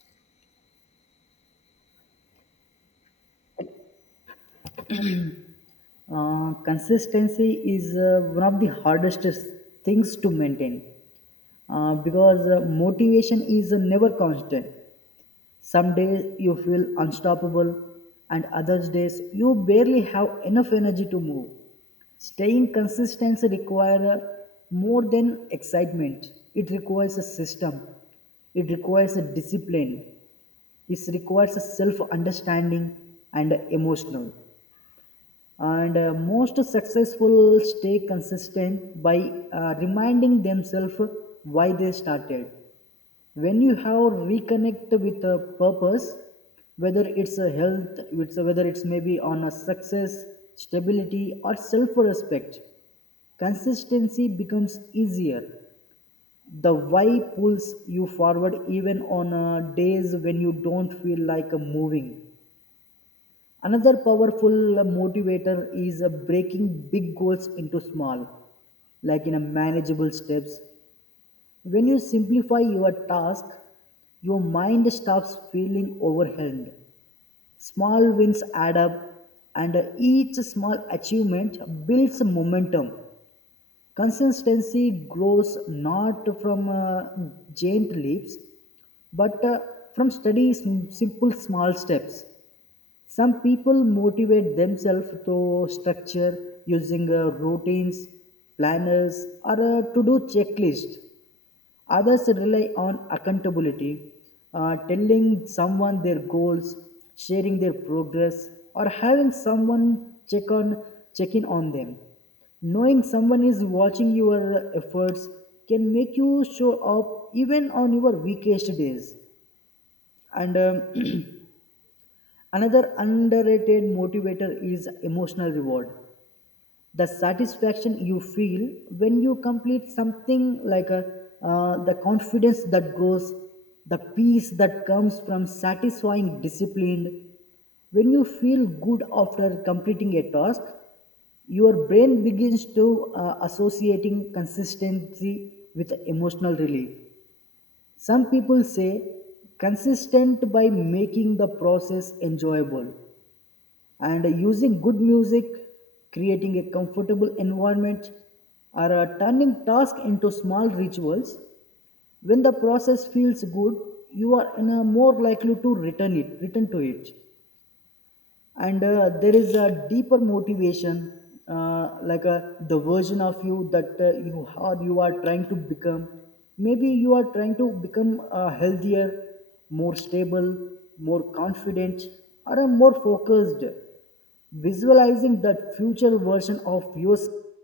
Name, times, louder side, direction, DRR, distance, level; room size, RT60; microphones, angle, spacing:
voice 1, 4.9-5.3 6.1-9.4 9.8-10.8 11.7-14.6 15.7-17.8 18.3-21.5 22.2-24.2 24.7-26.2 26.5-27.8 28.5-30.0 30.9-32.9 33.3-34.3 35.6-41.1 41.4-42.5 43.4-46.1 46.8-50.1 50.7-52.4 53.4-55.4 56.5-62.1 63.6-68.3 69.0-70.4 71.6-73.4 74.2-75.2 75.5-76.7 77.8-79.0 79.5-82.9 84.0-87.3 87.6-88.2 89.1-89.6 90.0-92.2 93.2-96.4 96.7-98.0 98.6-99.2 99.4-100.8 101.9-104.0 104.5-106.6 107.2-108.3 108.7-110.0 110.3-110.8 111.1-112.0 112.6-115.2 115.7-117.1 117.3-119.0 120.3-121.2 122.5-125.9 126.9-131.0 131.4-133.2 133.9-137.1 137.9-140.6 141.5-145.4 145.7-146.9 148.1-149.0 149.6-152.9 154.0-155.5 156.1-158.0 158.7-161.3 162.2-163.8 164.1-167.0 168.6-171.1 171.5-176.1 176.6-179.1 179.7-180.6 181.0-181.9 182.5-183.7 184.5-187.3, left 2 dB, 30° left, 9 dB, 1.9 m, -22 dB
29.0 x 22.5 x 7.9 m, 0.80 s
head